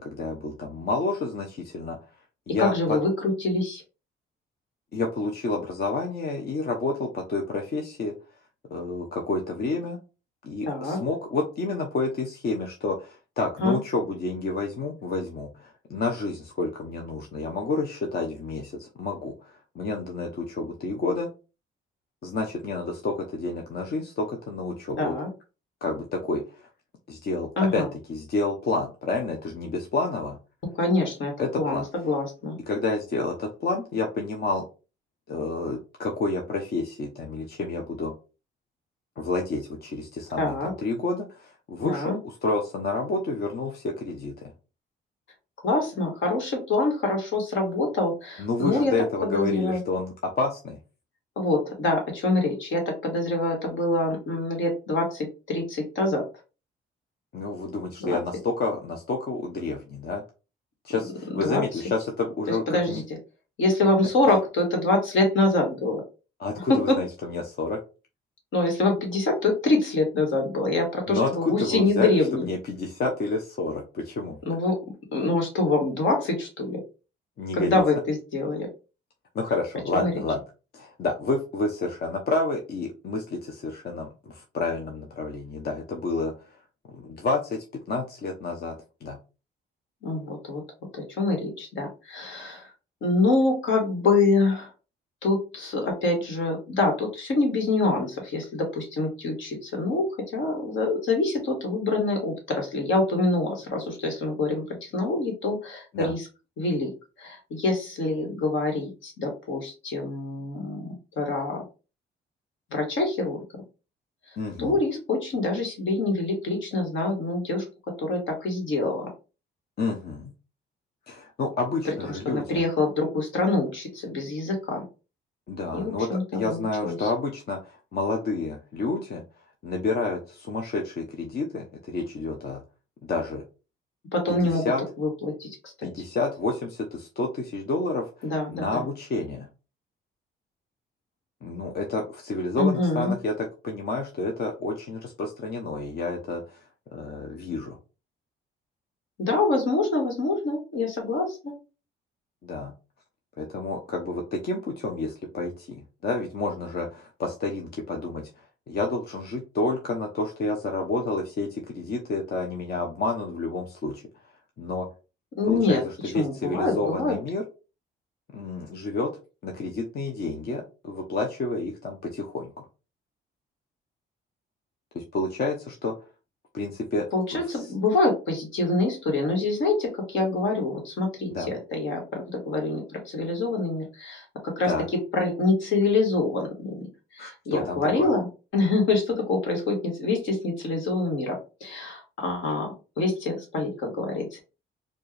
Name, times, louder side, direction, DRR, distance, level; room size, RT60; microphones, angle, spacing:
voice 1, 0.0-2.0 2.5-3.0 4.9-8.1 8.7-10.0 10.4-21.3 22.2-25.1 25.8-26.4 27.1-27.8 28.1-30.4 31.4-31.8 32.7-34.6 35.3-38.1 39.2-44.5 48.4-50.8 57.3-60.2 60.8-63.0 66.4-67.8 71.1-74.4 77.4-77.8 79.3-80.4 80.7-86.3 86.9-88.7 89.0-89.2 105.9-106.1 114.4-114.7 119.8-120.3 121.1-122.6 125.5-129.2 129.6-132.6 133.0-133.4 134.3-134.8 135.8-138.1 138.5-139.5 141.4-146.6 146.9-147.8 152.4-152.7 153.4-158.3 158.7-164.0 164.6-164.9 165.4-165.8 166.1-167.4 168.3-169.1 169.4-172.6 174.9-175.9 176.5-177.1 177.3-177.7 181.3-181.5 184.6-184.8 187.2-188.1, left 3 dB, 55° left, 2 dB, 0.8 m, -29 dB
voice 2, 2.6-3.8 10.6-11.0 13.6-13.8 25.0-25.3 27.6-27.9 30.7-32.6 40.4-40.7 41.8-42.2 45.6-49.0 49.2-49.8 51.4-56.3 58.0-58.2 61.4-61.6 62.5-63.0 63.6-66.0 66.7-67.0 68.5-72.5 74.5-74.8 75.1-76.8 77.5-78.7 79.9-80.1 90.0-90.6 90.9-92.7 93.0-94.7 95.2-100.0 100.3-106.3 106.6-106.9 107.2-111.6 112.7-113.4 114.6-117.7 118.0-119.1 121.8-124.8 125.7-127.1 134.1-134.6 135.0-135.9 138.2-138.8 142.6-143.1 149.2-151.6 165.4-165.8 166.1-167.2 177.1-184.7 185.1-186.9 187.1-188.3 188.5-194.4, left 3 dB, 75° left, 2 dB, 1.6 m, -25 dB
4.4 x 2.4 x 3.2 m, 0.32 s
cardioid pair, 90°, 20 cm